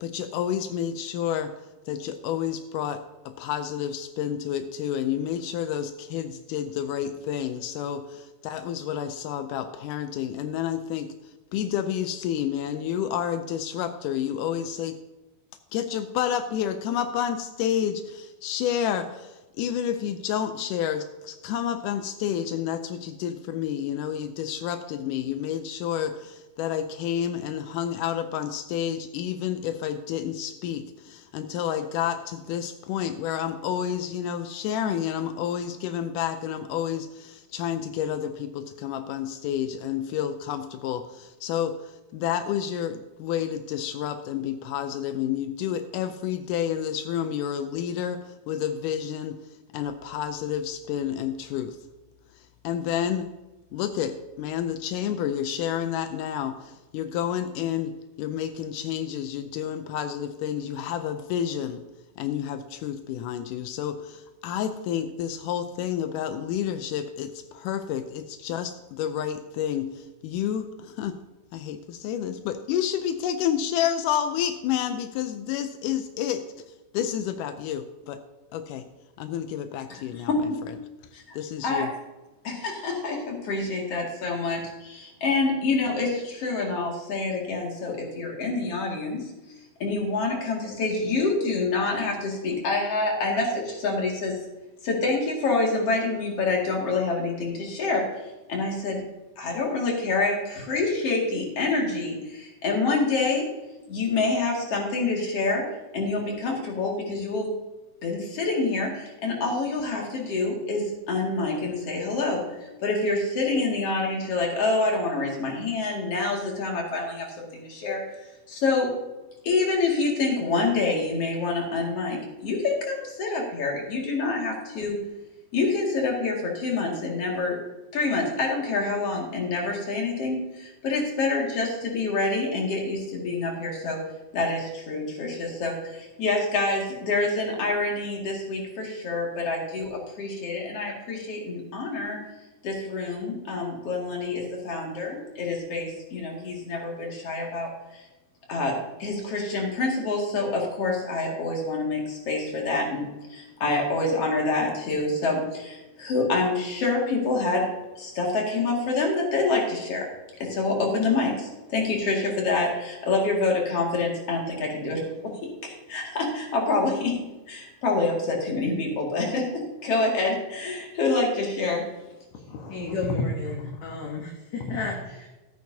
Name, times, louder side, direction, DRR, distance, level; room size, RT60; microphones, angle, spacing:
voice 1, 0.0-1.5 1.9-15.0 15.7-49.4 49.7-51.8 52.4-53.3 53.7-57.9 58.2-61.8 62.2-71.1 71.5-76.4 76.9-78.2 78.5-78.8 79.2-80.7 81.3-81.9, left 9 dB, 85° left, 9 dB, 1.8 m, -30 dB
voice 2, 80.3-80.6 81.1-81.4 81.6-81.9 82.4-89.2 89.8-94.4 94.8-98.1 98.5-99.0 99.4-103.5 103.9-105.7 105.9-107.5 108.0-118.0 118.5-118.9 119.4-125.0 125.5-127.6 127.9-134.0 134.3-142.2 142.6-148.0 148.5-157.7 158.0-160.1 160.4-165.0 165.4-167.2 167.5-171.9, left 3 dB, 45° left, 0 dB, 2.8 m, -27 dB
voice 3, 172.5-175.3, left 3 dB, 65° left, 0 dB, 2.1 m, -31 dB
14.0 x 9.2 x 2.7 m, 1.1 s
omnidirectional pair, 4.2 m